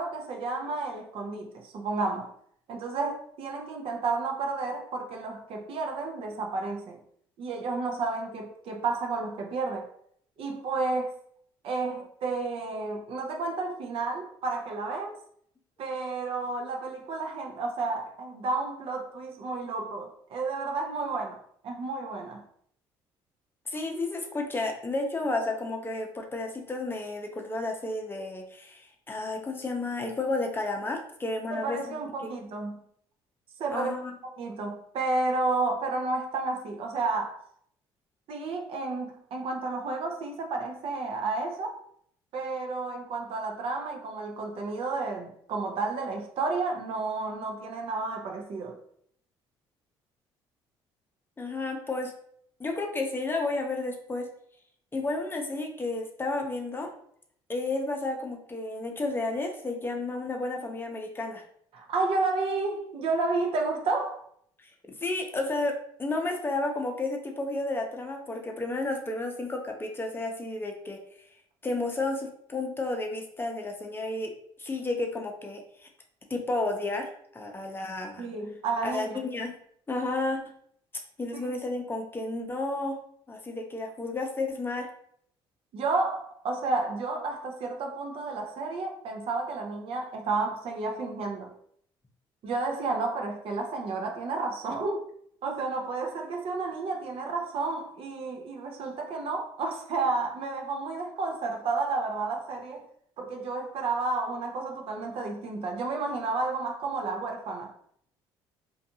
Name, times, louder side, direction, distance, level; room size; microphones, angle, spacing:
voice 1, 0.0-2.3 2.7-7.0 7.4-9.9 10.4-11.1 11.6-15.2 15.8-22.4 31.5-32.8 33.6-33.9 34.3-37.4 38.3-41.8 42.3-48.8 61.7-64.2 78.2-79.2 81.3-81.5 85.7-91.5 92.4-95.0 95.4-102.8 103.2-107.7, right 3 dB, 60° right, 0.6 m, -31 dB
voice 2, 23.7-32.3 33.7-34.1 51.4-52.1 52.6-54.3 54.9-56.9 57.5-61.4 65.0-71.0 71.6-74.3 74.6-75.9 76.3-78.3 78.8-79.5 79.9-80.4 81.2-83.0 83.3-84.9, left 2 dB, 20° left, 0.6 m, -32 dB
2.5 x 2.3 x 2.7 m
supercardioid pair, 75°, 11 cm